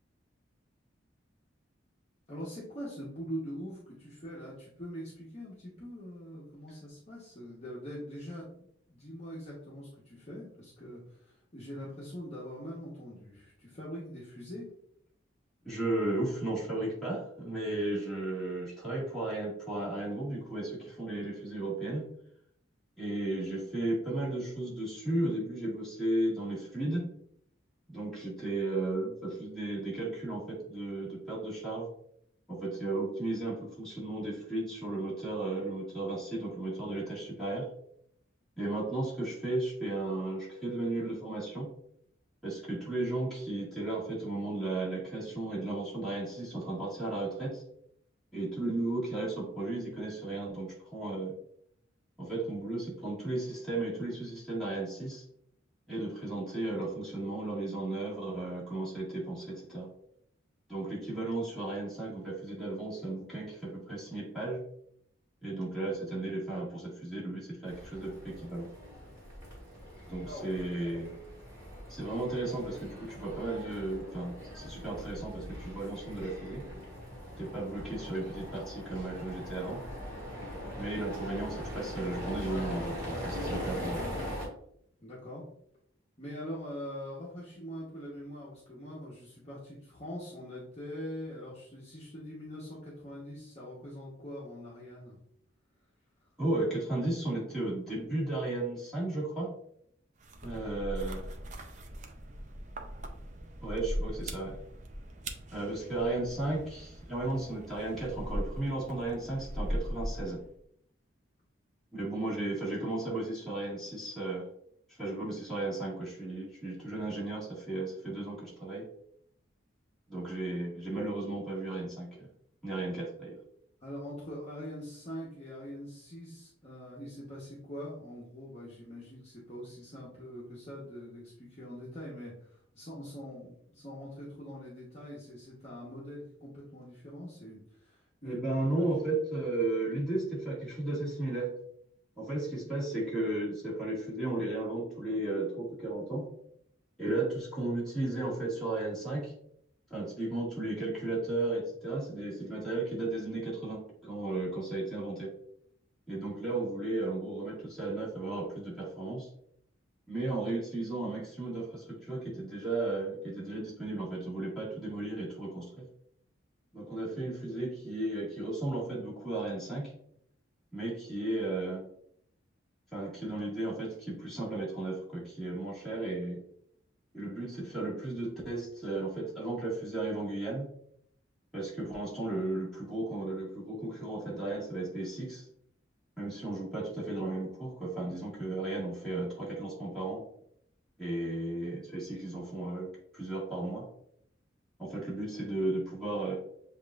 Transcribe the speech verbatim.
Alors, c'est quoi ce boulot de ouf que tu fais là? Tu peux m'expliquer un petit peu euh, comment ça se passe? Dé- dé- Déjà, dis-moi exactement ce que tu fais, parce que j'ai l'impression d'avoir mal entendu. Tu fabriques des fusées? Je, ouf, non, je fabrique pas, mais je, je travaille pour Ariane, pour Ariane Group, du coup, et ceux qui font les, les fusées européennes. Et j'ai fait pas mal de choses dessus. Au début, j'ai bossé dans les fluides. Donc, j'étais, euh, ça faisait des, des calculs, en fait, de, de perte de charge. En fait, c'est optimiser un peu le fonctionnement des fluides sur le moteur, euh, le moteur Vinci, donc le moteur de l'étage supérieur. Et maintenant, ce que je fais, je fais un, je crée des manuels de formation. Parce que tous les gens qui étaient là, en fait, au moment de la, la création et de l'invention d'Ariane six sont en train de partir à la retraite. Et tous les nouveaux qui arrivent sur le projet, ils y connaissent rien. Donc, je prends, euh, en fait, mon boulot, c'est de prendre tous les systèmes et tous les sous-systèmes d'Ariane six et de présenter euh, leur fonctionnement, leur mise en œuvre, euh, comment ça a été pensé, et cetera. Donc, l'équivalent sur Ariane cinq, donc la fusée d'avance, c'est un bouquin qui fait à peu près six mille pages. Et donc là, cette année, les- enfin, pour cette fusée, le but, c'est de faire quelque chose de peu près équivalent. Donc, Alors, c'est, c'est vraiment intéressant parce que du coup, tu vois pas mal de, enfin, c'est super intéressant parce que tu vois l'ensemble de la fusée. T'es pas bloqué sur les petites parties comme, euh, comme j'étais avant. Mais l'inconvénient, c'est que je passe euh, la journée devant mon ordi. C'est ça qui est inconvénient. d'accord. Mais alors, euh, rafraîchis-moi un peu la mémoire, parce que moi, quand je suis parti de France, on était... Alors, je- si je te dis mille neuf cent quatre-vingt-dix, ça représente quoi en Ariane? Oh, euh, quatre-vingt-dix, on était au début d'Ariane cinq, je crois. Euh, ouais, je crois que c'est ça, ouais. Euh, parce que Ariane cinq, non, ouais, non, on était Ariane quatre encore. Le premier lancement d'Ariane cinq, c'était en quatre-vingt-seize. Mais bon, moi, j'ai, enfin, j'ai commencé à bosser sur Ariane six. Euh, enfin, j'ai pas bossé sur Ariane cinq, quoi. Je suis, je suis tout jeune ingénieur, ça fait, ça fait deux ans que je travaille. Donc, j'ai, j'ai malheureusement pas vu Ariane cinq, euh, ni Ariane quatre d'ailleurs. Alors, entre Ariane cinq et Ariane six, euh, il s'est passé quoi? En gros, bah, j'imagine que c'est pas aussi simple que ça de- d'expliquer en détail, mais sans, sans, sans rentrer trop dans les détails, c'est c'est un modèle qui est complètement différent. C'est Eh une... ben non, en fait, euh, l'idée c'était de faire quelque chose d'assez similaire. En fait, ce qui se passe, c'est que c'est, enfin, les fusées, on les réinvente tous les euh, trente ou quarante ans. Et là, tout ce qu'on utilisait en fait sur Ariane cinq, enfin, typiquement tous les calculateurs, et cetera, c'est des- c'est du matériel qui date des années quatre-vingts, quand, euh, quand ça a été inventé. Et donc là, on voulait euh, en gros remettre tout ça à neuf, avoir plus de performance, mais en réutilisant un maximum d'infrastructures qui étaient déjà, euh, qui étaient déjà disponibles en fait. On voulait pas tout démolir et tout reconstruire. Donc on a fait une fusée qui est, qui ressemble en fait beaucoup à Ariane cinq, mais qui est, euh, enfin, qui est dans l'idée en fait, qui est plus simple à mettre en œuvre, quoi, qui est moins cher. Et, et le but c'est de faire le plus de tests euh, en fait avant que la fusée arrive en Guyane, parce que pour l'instant le, le plus gros con- le plus gros concurrent en fait d'Ariane ça va être SpaceX, même si on joue pas tout à fait dans la même cour, quoi. Enfin disons que Ariane on fait euh, trois quatre lancements par an et SpaceX ils en font euh, plusieurs par mois. En fait le but c'est de, de pouvoir euh,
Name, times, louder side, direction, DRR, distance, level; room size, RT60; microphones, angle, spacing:
voice 1, 2.3-14.7 70.1-70.5 85.0-85.4 86.2-95.2 123.8-138.4, equal, 30° left, -6 dB, 0.9 m, -43 dB
voice 2, 15.6-22.1 23.0-27.1 27.9-31.9 32.5-37.7 38.6-41.7 42.4-47.6 48.3-51.3 52.2-55.2 55.9-59.9 60.7-64.6 65.4-68.7 70.1-71.1 71.9-76.6 77.4-79.8 80.8-84.0 96.4-99.5 100.4-101.3 103.6-104.6 105.5-110.4 111.9-114.5 114.9-118.8 120.1-122.3 122.6-123.4 138.2-141.5 142.2-146.2 147.0-149.3 149.9-155.3 156.1-159.3 160.1-165.9 166.7-169.9 170.7-171.8 172.9-176.4 177.1-180.7 181.5-185.5 186.2-190.2 191.0-192.9 193.1-193.9 194.8-196.3, right 2 dB, ahead, -8 dB, 1.8 m, -34 dB
sound 1, 67.7-84.5, equal, 20° right, 1.6 m, -41 dB
sound 2, 100.2-110.6, equal, 40° right, 0.5 m, -40 dB
7.2 x 2.5 x 2.4 m, 0.70 s
head